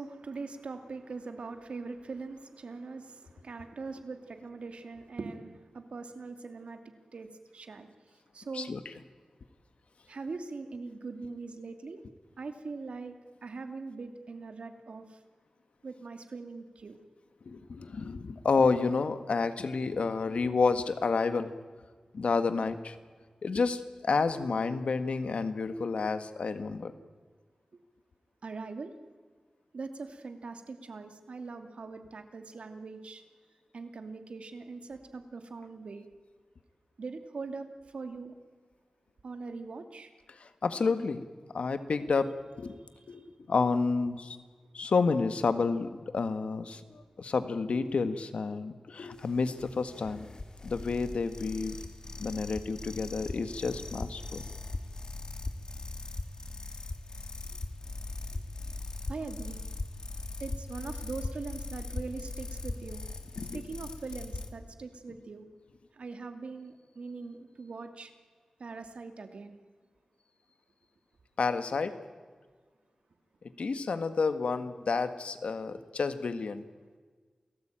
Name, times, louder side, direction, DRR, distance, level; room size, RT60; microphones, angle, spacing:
voice 1, 0.0-6.8 7.1-7.3 7.5-7.9 8.3-8.7 10.1-12.0 12.4-13.2 13.4-15.2 15.8-17.0 28.4-28.9 29.7-33.2 33.7-36.1 37.0-37.7 37.9-38.3 39.2-40.1 59.1-59.7 60.4-63.0 63.5-65.4 65.9-68.1 68.6-69.6, right 4 dB, 75° right, 7 dB, 2.6 m, -41 dB
voice 2, 8.5-8.9 17.5-21.5 22.1-23.0 23.4-26.9 40.3-41.3 41.5-42.8 43.1-44.4 44.7-50.3 50.6-51.8 52.2-54.4 63.4-63.7 71.4-72.0 73.6-76.6, left 4 dB, 80° left, 10 dB, 1.7 m, -30 dB
sound 1, 49.1-64.5, left 2 dB, 40° left, 2.5 m, -40 dB
28.5 x 19.0 x 9.0 m, 1.5 s
wide cardioid pair, 115°, 2 cm